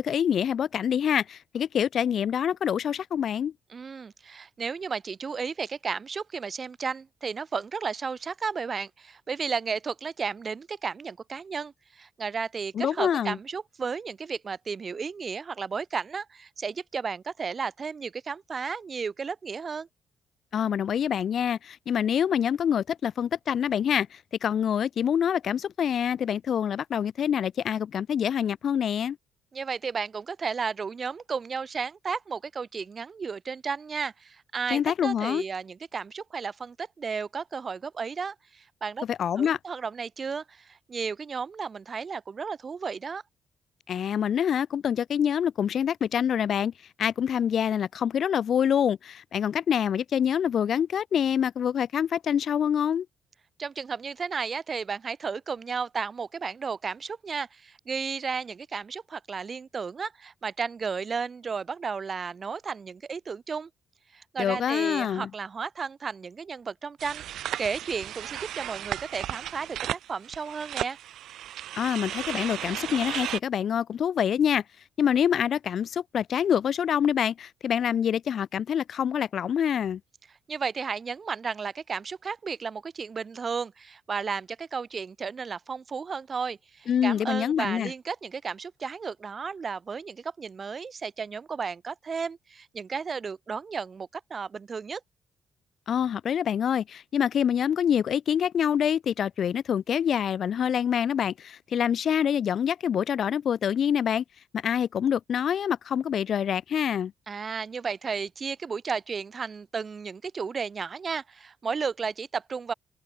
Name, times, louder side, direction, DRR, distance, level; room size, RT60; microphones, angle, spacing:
voice 1, 0.0-3.5 12.7-13.4 20.5-29.2 34.7-35.4 39.1-39.6 43.9-46.7 47.0-53.1 64.4-65.3 71.7-74.6 75.0-80.0 86.9-87.9 95.9-104.2 104.5-107.1, left 8 dB, 60° left, 1.3 m, -26 dB
voice 2, 3.7-19.9 29.5-39.0 39.4-43.2 53.6-63.7 64.1-71.0 80.5-95.0 107.3-112.7, right 5 dB, 40° right, 8.0 m, -33 dB
sound 1, 67.0-73.4, right 12 dB, 75° right, 5.8 m, -35 dB
open air
cardioid pair, 90°, 0 cm